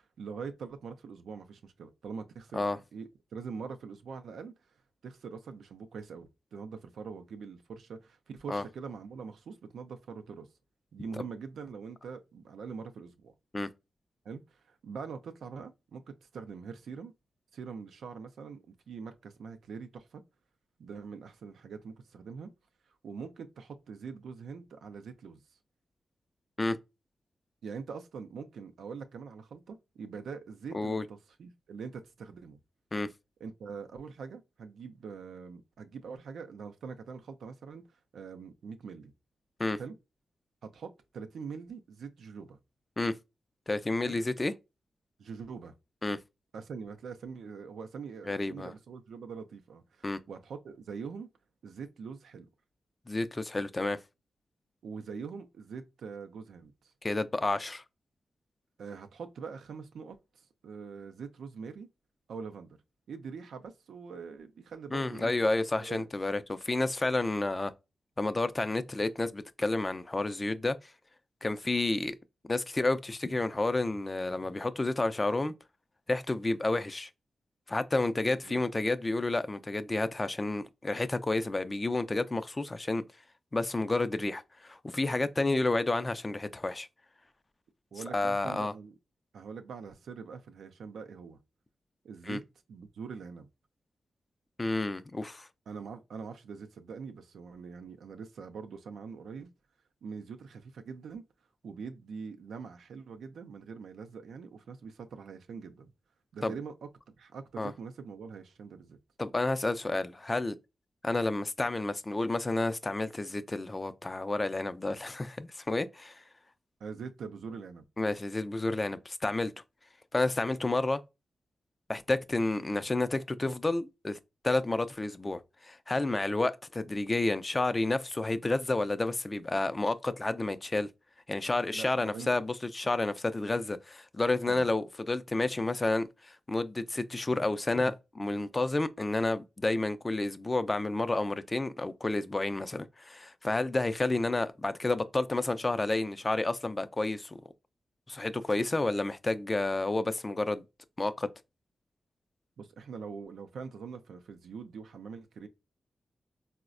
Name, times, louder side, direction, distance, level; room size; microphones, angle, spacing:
voice 1, 0.0-4.6 5.0-10.5 10.9-13.3 14.2-17.1 17.5-18.6 18.9-20.2 20.8-22.5 23.0-25.4 27.6-32.6 33.4-37.8 38.1-39.1 39.8-39.9 40.6-42.6 44.0-44.2 45.2-45.7 46.5-51.3 51.6-52.5 54.8-56.9 58.8-60.2 60.6-61.9 62.3-62.8 63.1-65.3 65.9-66.1 78.4-78.6 87.9-88.9 89.3-91.4 92.0-92.4 92.7-93.5 95.7-99.5 100.0-101.2 101.6-105.9 106.3-106.9 107.2-109.0 116.8-117.8 131.6-132.3 134.5-134.7 152.6-155.5, right 5 dB, 85° right, 0.4 m, -43 dB
voice 2, 30.7-31.0 32.9-33.1 39.6-39.8 43.0-43.1 43.7-44.5 46.0-46.2 48.3-48.7 50.0-50.2 53.1-54.0 57.0-57.8 64.9-67.7 68.2-70.8 71.4-72.2 72.4-75.5 76.1-77.1 77.7-83.0 83.5-86.9 88.1-88.7 92.3-92.4 94.6-95.5 106.4-106.5 107.6-107.7 109.2-110.5 111.0-116.2 118.0-119.5 120.1-121.0 121.9-124.2 124.4-130.9 131.3-147.4 148.1-150.6 151.0-151.3, left 2 dB, 30° left, 0.3 m, -30 dB
3.9 x 2.1 x 2.4 m
cardioid pair, 55°, 0 cm